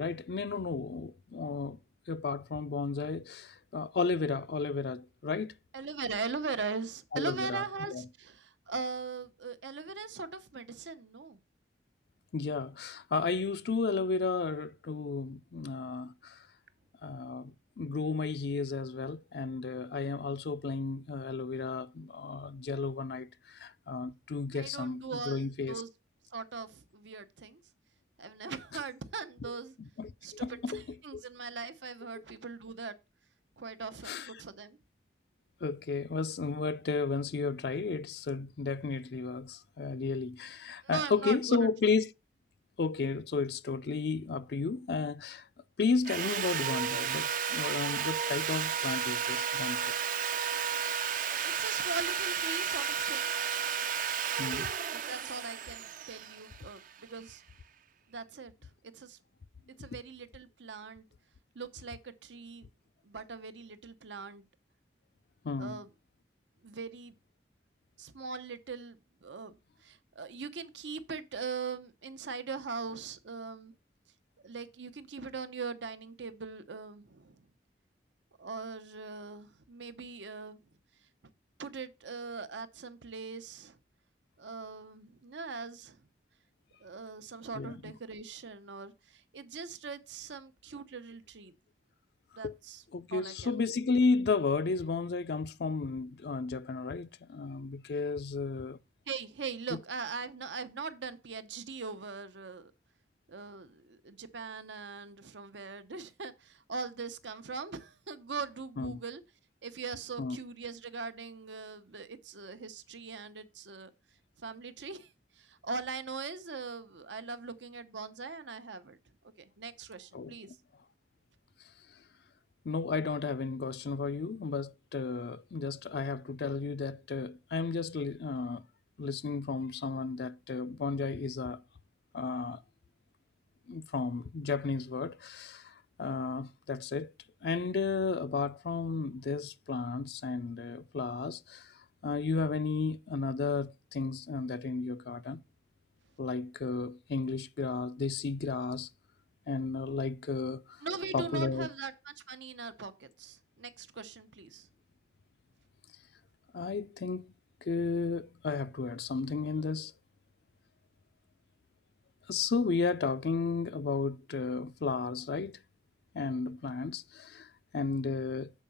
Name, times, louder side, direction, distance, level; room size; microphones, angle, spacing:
voice 1, 0.0-1.8 2.1-5.5 7.1-7.6 7.9-8.0 12.3-16.4 17.0-25.8 30.0-30.8 31.1-31.2 34.0-34.3 35.6-42.1 42.8-45.4 45.8-49.9 54.4-54.7 65.4-65.8 87.5-87.8 92.4-92.6 92.9-98.8 99.7-99.8 108.8-109.0 110.2-110.4 120.1-120.3 122.7-128.6 129.0-131.6 132.1-132.6 133.7-137.1 137.4-141.7 142.0-145.4 146.2-148.9 149.5-150.6 151.1-151.7 156.5-157.3 157.6-159.9 162.3-165.6 166.1-167.5 167.7-168.5, left 4 dB, 60° left, 0.4 m, -33 dB
voice 2, 5.7-11.4 24.5-25.9 26.3-27.6 28.2-29.7 30.2-33.0 33.6-34.8 40.8-41.6 51.3-53.3 54.9-57.4 58.1-59.2 59.8-61.0 61.5-62.7 63.0-64.4 65.6-65.9 66.6-67.1 68.0-73.7 74.4-77.4 78.4-80.6 81.6-83.8 84.4-86.0 86.8-91.5 92.4-92.8 93.1-93.5 99.1-102.7 103.3-109.2 109.6-113.9 114.4-119.0 119.4-120.5 150.8-154.7, right 4 dB, 85° right, 0.8 m, -41 dB
Sawing, 46.1-57.1, right 7 dB, 50° right, 0.4 m, -33 dB
7.3 x 4.7 x 5.5 m
head